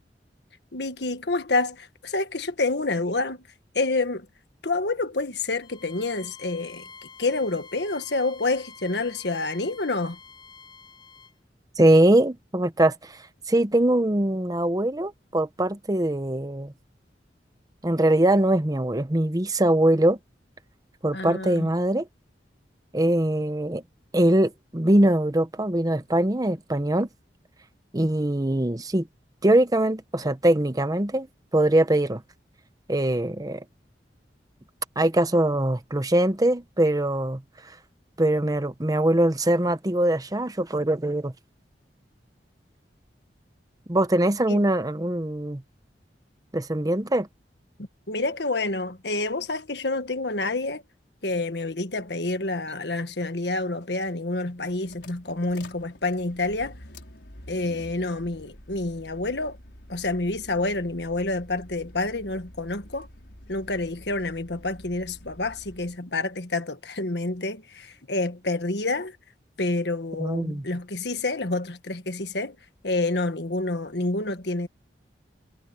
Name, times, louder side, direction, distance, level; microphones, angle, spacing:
voice 1, 0.7-3.4 3.7-4.3 4.6-6.9 7.2-10.2 21.1-21.7 44.5-44.6 48.1-50.8 51.2-56.8 57.5-59.6 59.9-63.1 63.5-69.2 69.6-72.6 72.8-74.7, left 2 dB, 70° left, 1.7 m, -28 dB
Bowed string instrument, 5.6-11.4, left 5 dB, 25° left, 3.5 m, -48 dB
voice 2, 11.8-16.7 17.8-20.2 21.0-22.1 22.9-23.8 24.1-27.1 27.9-29.1 29.4-31.3 31.5-32.2 32.9-33.6 35.0-37.4 38.2-41.3 43.9-45.6 46.5-47.3 70.2-70.6, right 1 dB, 20° right, 0.9 m, -22 dB
sound 1, 54.5-66.0, left 1 dB, 85° left, 4.9 m, -48 dB
head